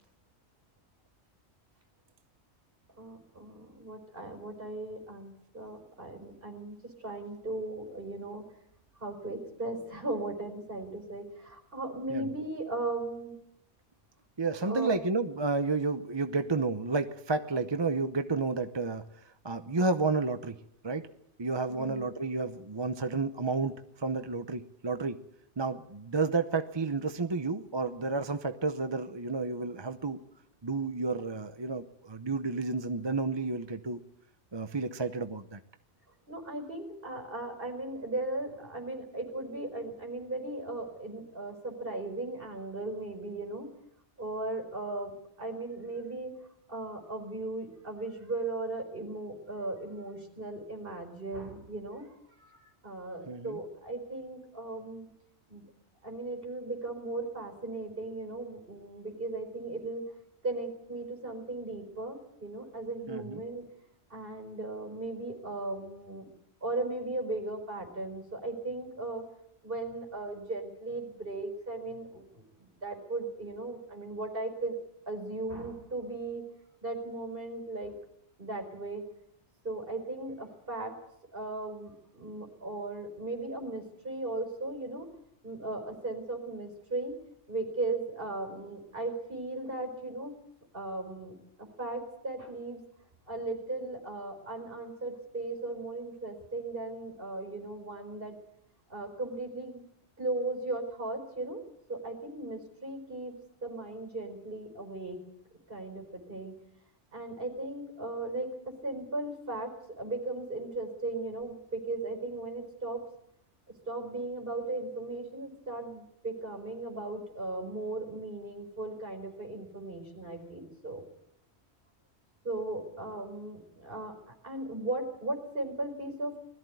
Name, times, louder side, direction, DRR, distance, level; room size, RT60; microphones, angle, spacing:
voice 1, 3.0-8.4 9.0-13.4 14.6-15.0 21.7-22.1 36.3-43.7 44.2-46.3 46.7-55.1 55.5-55.6 56.0-60.0 60.4-63.6 64.1-66.3 66.6-69.2 69.6-74.7 75.1-76.4 76.8-77.9 78.4-79.0 79.6-81.0 81.3-85.1 85.4-87.2 87.5-90.3 90.7-92.8 93.3-98.4 98.9-99.8 100.2-103.3 103.6-105.2 105.7-106.6 107.1-113.0 113.9-121.0 122.4-126.4, right 2 dB, 55° right, 3 dB, 4.7 m, -37 dB
voice 2, 14.4-21.1 21.4-25.2 25.6-30.2 30.6-34.0 34.5-35.6 53.3-53.6 63.1-63.4, right 3 dB, 25° right, 9 dB, 0.8 m, -31 dB
21.0 x 14.0 x 9.2 m, 0.77 s
omnidirectional pair, 1.1 m